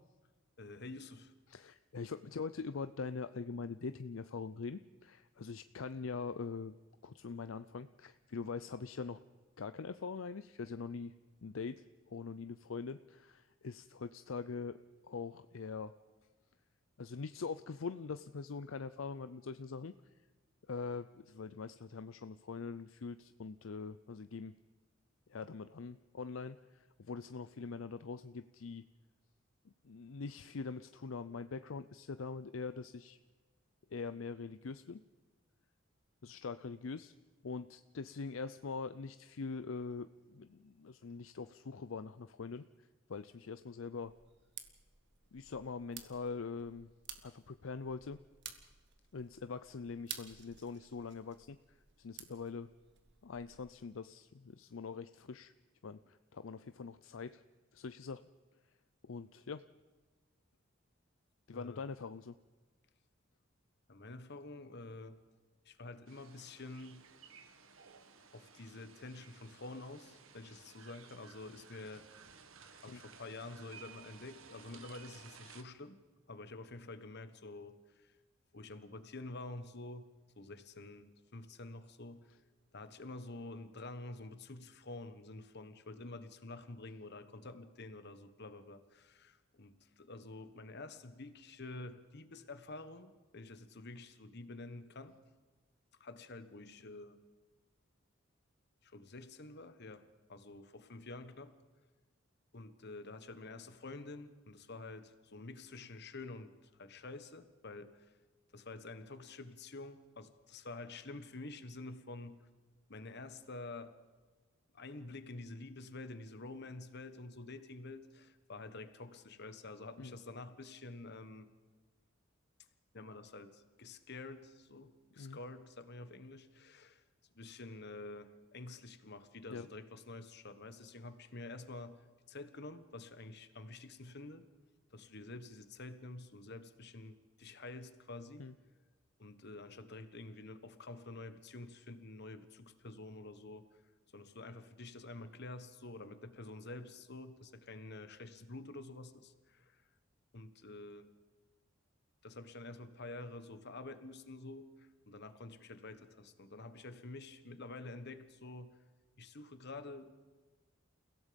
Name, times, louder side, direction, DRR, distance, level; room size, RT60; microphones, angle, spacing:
voice 1, 0.6-1.3 61.5-61.9 63.9-65.2 65.6-67.0 68.3-72.0 72.7-76.0 76.3-78.1 78.5-80.1 80.4-82.3 82.7-95.2 96.0-97.2 98.8-101.5 102.5-106.5 106.8-108.1 108.5-112.5 112.9-114.0 114.7-121.5 122.9-127.0 127.3-134.4 134.9-138.4 139.2-143.8 144.1-149.8 150.3-151.1 152.2-158.8 159.2-160.3, left 2 dB, 55° left, 11 dB, 1.4 m, -49 dB
voice 2, 1.5-6.8 7.0-9.2 9.6-11.1 11.4-14.8 15.0-15.9 17.0-19.9 20.7-24.5 25.3-28.8 29.8-33.2 33.9-35.0 36.2-37.1 37.4-42.6 43.1-44.1 45.3-46.9 47.2-48.2 49.1-52.7 53.2-55.5 55.8-57.4 57.7-58.2 59.0-59.6 61.5-62.3 72.9-73.0 120.0-120.1 125.2-125.4 129.5-129.7 138.4-138.5, left 4 dB, 75° left, 12 dB, 0.5 m, -43 dB
sound 1, 44.0-53.7, right 8 dB, 60° right, 1.8 m, -53 dB
sound 2, 66.1-75.6, right 6 dB, 85° right, 1.6 m, -57 dB
30.0 x 16.5 x 5.3 m, 1.3 s
head